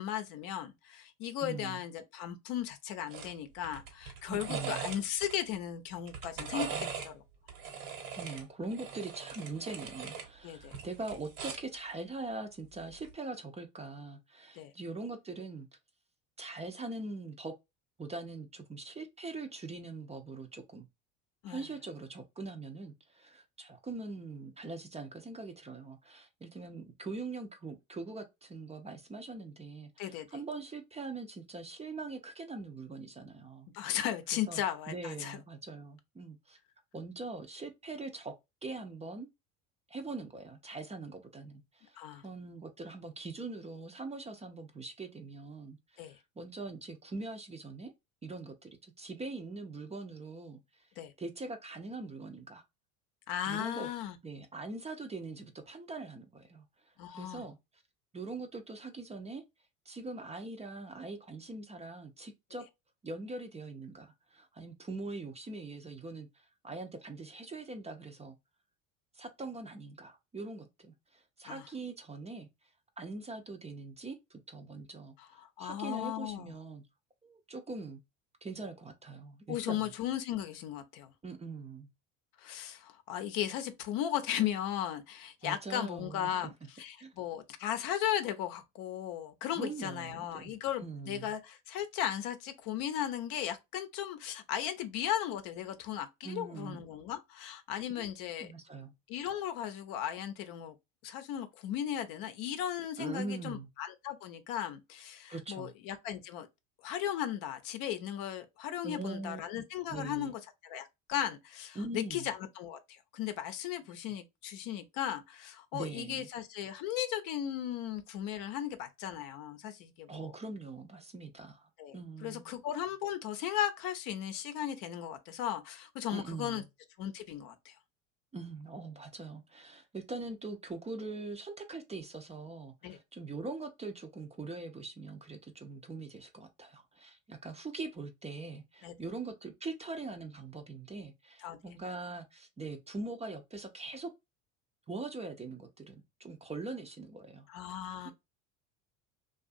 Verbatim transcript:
맞으면 이거에 음. 대한 이제 반품 자체가 안 되니까 결국 또 안 쓰게 되는 경우까지 생기게 되더라고요. 음 그런 것들이 참 문제네요. 네네. '내가 어떻게 잘 사야 진짜 실패가 적을까?' 네. 이제 요런 것들은 잘 사는 법보다는 조금 실패를 줄이는 법으로 쪼끔 예. 현실적으로 접근하면은 조금은 달라지지 않을까 생각이 들어요. 예를 들면 교육용 교 교구 같은 거 말씀하셨는데 한 네네네. 번 실패하면 진짜 실망이 크게 남는 물건이잖아요. 맞아요. 그래서 진짜 말 네 맞아요. 맞아요. 음 먼저 실패를 적게 한번 해 보는 거예요, 잘 사는 것보다는. 아. 그런 것들을 한번 기준으로 삼으셔서 한번 보시게 되면 네. 먼저 인제 구매하시기 전에 이런 것들 있죠. '집에 있는 물건으로 네. 대체가 가능한 물건인가?' 요런 거 아. 네 안 사도 되는지부터 판단을 하는 거예요. 아. 그래서 요런 것들도 사기 전에 지금 아이랑 아이 관심사랑 직접 네. 연결이 되어 있는가 아니면 부모의 욕심에 의해서 '이거는 아이한테 반드시 해 줘야 된다.' 그래서 샀던 건 아닌가 요런 것들. 아. 사기 전에 안 사도 되는지부터 먼저 확인을 해 아. 보시면 쪼끔 괜찮을 것 같아요 어 정말 일단은. 좋은 생각이신 것 같아요. 음음. 아 이게 사실 부모가 되면 약간 맞아요. 뭔가 뭐 다 사 줘야 될 것 같고 그런 거 그럼요. 있잖아요. 네. 이걸 음. 내가 살지 안 살지 고민하는 게 약간 좀 아이한테 미안한 것 같아요. '내가 돈 아끼려고 그러는 음. 건가?' 아니면 네 인제 맞아요. '이런 걸 가지고 아이한테 이런 걸 사 주는 걸 고민해야 되나?' 이런 생각이 좀 음. 많다 보니까 뭐 그렇죠. 약간 인제 뭐 '활용한다. 집에 있는 걸 활용해 오 본다.'라는 생각을 하는 네. 것 자체가 약간 내키지 음. 않았던 것 같아요. 근데 말씀해 보시니 주시니까 어 이게 네. 사실 합리적인 구매를 하는 게 맞잖아요. 사실 이게 어 뭐 그럼요. 맞습니다. 네. 그래서 음. 그걸 한 번 더 생각할 수 있는 시간이 되는 것 같아서 그 정말 그거는 음음. 진짜 좋은 팁인 것 같아요. 음 어 맞아요. 일단은 또 교구를 선택할 때 있어서 네. 좀 요런 것들 조금 고려해 보시면 그래도 좀 도움이 되실 것 같아요. 약간 후기 볼 때 네네. 요런 것들 필터링하는 방법인데 아 네. 뭔가 네 부모가 옆에서 계속 도와줘야 되는 것들은 좀 걸러내시는 거예요. 아.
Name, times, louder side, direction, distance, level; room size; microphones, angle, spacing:
voice 1, 0.0-6.7 7.0-7.1 10.4-10.8 14.5-14.7 21.4-21.6 30.0-30.3 33.7-35.4 42.0-42.2 46.0-46.2 51.0-51.1 53.3-54.2 57.0-57.4 71.4-71.6 75.2-76.5 79.5-81.1 82.4-86.5 86.8-98.5 99.1-100.8 101.0-106.5 106.8-120.3 121.8-122.0 122.2-126.6 127.0-127.7 132.8-133.0 138.8-138.9 141.4-141.6 147.5-148.1, left 11 dB, 60° left, 0.7 m, -36 dB
voice 2, 1.4-1.8 4.3-4.9 6.5-6.9 8.2-15.7 16.4-17.5 18.0-20.9 21.5-33.7 34.3-36.6 36.9-38.3 38.6-39.3 39.9-47.9 48.2-50.9 51.2-52.6 53.5-53.9 54.2-57.6 58.1-59.4 59.9-62.6 63.0-68.4 69.1-72.5 73.0-76.8 77.2-78.0 78.4-79.9 81.2-81.9 85.4-86.5 87.0-87.1 89.6-91.3 96.2-96.8 97.9-98.1 98.4-98.9 103.0-103.7 105.3-105.7 108.8-109.4 109.9-110.3 111.8-112.3 115.7-116.3 120.1-122.5 126.1-126.7 128.3-144.1 144.9-147.5 148.0-148.1, right 3 dB, 15° right, 0.5 m, -42 dB
sound 1, 3.1-3.3 3.6-5.3 6.0-7.1 7.5-10.3 10.6-11.7 12.9-13.1, right 7 dB, 75° right, 1.2 m, -41 dB
2.6 x 2.4 x 2.4 m
hypercardioid pair, 85°, 38 cm